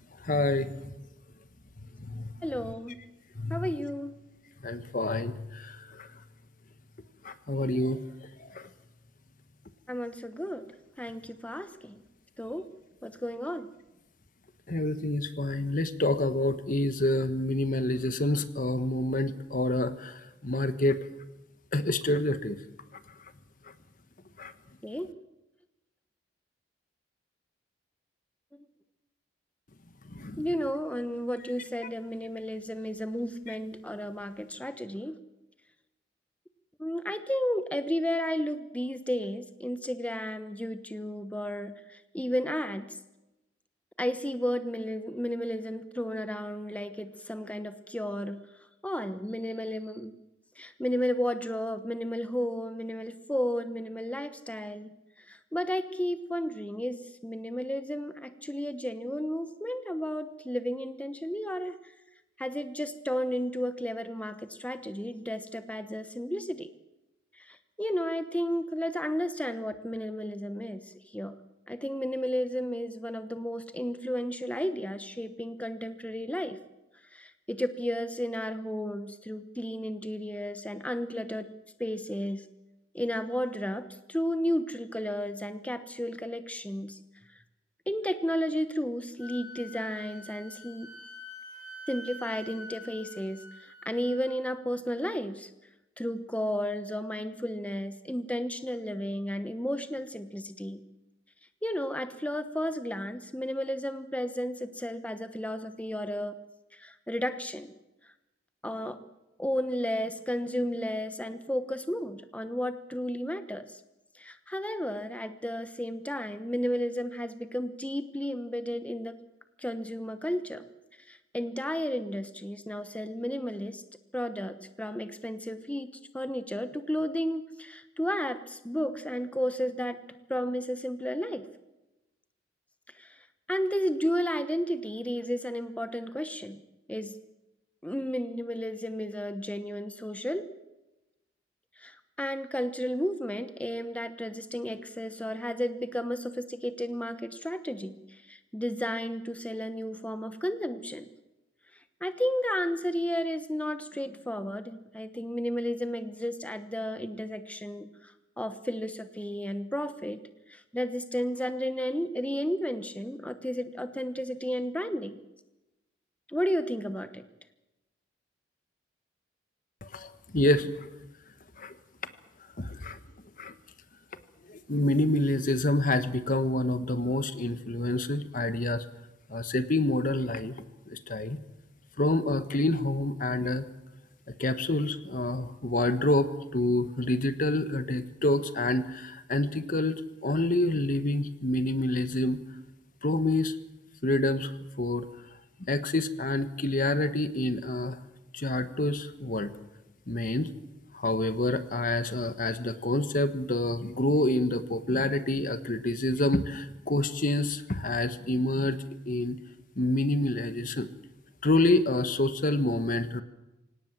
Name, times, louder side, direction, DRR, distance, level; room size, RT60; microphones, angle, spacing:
voice 1, 0.2-0.8 2.0-2.3 3.4-3.7 4.6-6.1 7.2-8.0 8.4-8.7 14.7-21.0 21.7-22.6 24.4-24.5 30.1-30.4 169.9-170.9 171.6-171.7 172.6-173.0 173.4-173.5 174.5-178.8 179.3-180.5 180.9-181.4 182.0-183.7 184.4-192.4 193.0-193.5 194.0-195.1 195.6-198.0 198.3-199.5 200.1-200.5 200.9-208.8 209.1-209.4 209.8-210.9 211.4-213.2, left 1 dB, 50° left, 12 dB, 1.3 m, -28 dB
voice 2, 2.4-3.0 3.5-4.2 9.9-10.7 11.0-12.0 12.4-12.7 13.0-13.7 24.8-25.1 28.5-28.6 30.4-35.2 36.8-42.9 44.0-48.4 48.8-50.1 50.6-54.9 55.3-61.8 62.4-66.7 67.3-71.3 71.7-76.6 77.1-81.5 81.8-82.4 82.9-87.0 87.9-90.9 91.9-95.5 96.0-100.8 101.6-106.4 106.7-107.7 108.6-109.0 109.4-113.8 114.1-119.2 119.6-120.6 121.1-123.8 124.1-131.5 133.0-133.2 133.5-136.6 136.9-137.2 137.8-140.5 141.8-151.1 152.0-160.2 160.5-165.2 166.3-167.2, equal, 10° left, 10 dB, 1.1 m, -33 dB
Wind instrument woodwind instrument, 89.2-94.4, left 1 dB, 75° left, 6.0 m, -46 dB
26.0 x 18.0 x 7.5 m, 0.96 s
head